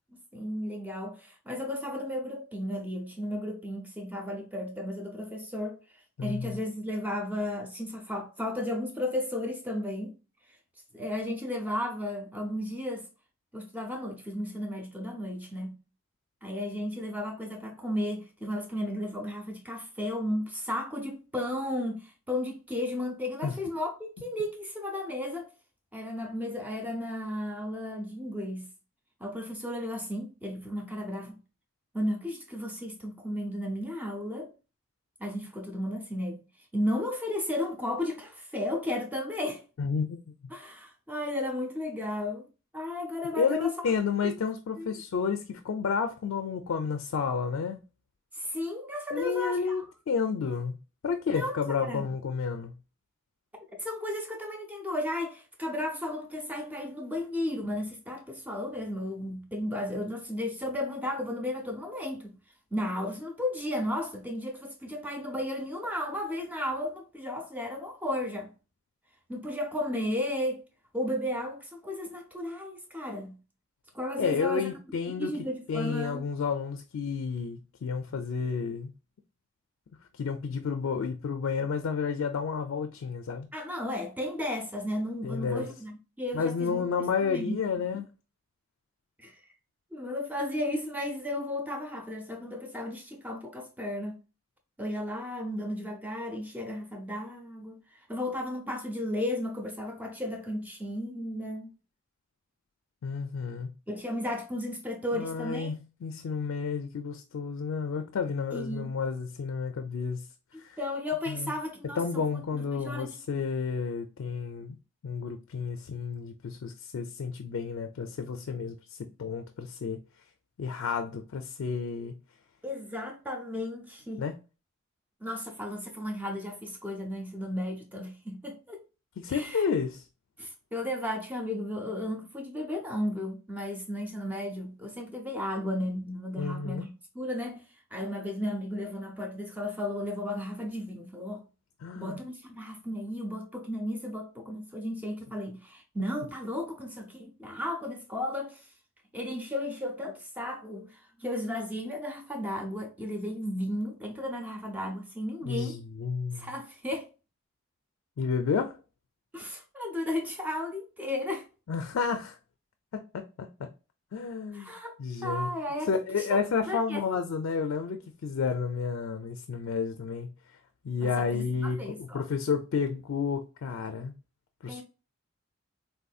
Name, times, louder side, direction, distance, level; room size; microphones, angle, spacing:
voice 1, 0.3-5.8 6.2-10.2 10.9-13.1 13.5-15.8 16.4-25.5 25.9-28.7 29.2-31.3 31.9-34.5 35.2-36.4 36.7-39.6 40.5-42.5 42.7-43.9 44.2-44.3 44.8-44.9 48.3-49.9 51.3-52.1 53.7-62.4 62.7-68.5 69.3-70.6 70.9-73.4 73.9-74.7 75.1-76.2 83.5-86.8 87.2-87.6 89.2-89.4 89.9-94.2 94.8-97.8 98.1-101.7 103.9-105.7 108.5-108.9 110.5-112.2 112.5-113.2 122.6-124.2 125.2-128.8 129.3-129.6 130.4-137.6 137.9-141.4 141.9-148.7 149.1-155.8 156.3-157.1 159.3-161.5 164.5-164.9 165.2-165.9 166.3-166.4 166.7-167.0 171.0-172.2 174.7-174.8, left 1 dB, 10° right, 0.6 m, -34 dB
voice 2, 6.2-6.6 23.4-23.6 39.8-40.5 43.3-47.8 49.1-50.8 51.0-52.7 74.2-75.3 75.7-78.9 80.1-83.5 85.2-85.7 86.3-88.1 103.0-103.7 105.1-110.3 110.6-110.8 111.3-111.5 112.0-114.8 115.0-120.0 120.6-122.1 124.2-124.4 129.2-130.0 136.4-136.9 141.8-142.2 155.4-156.5 158.2-158.8 161.7-162.4 162.9-163.7 164.1-164.7 165.0-165.5 165.9-170.3 170.8-174.1 174.6-174.8, left 5 dB, 80° left, 0.4 m, -31 dB
3.6 x 2.6 x 2.3 m
head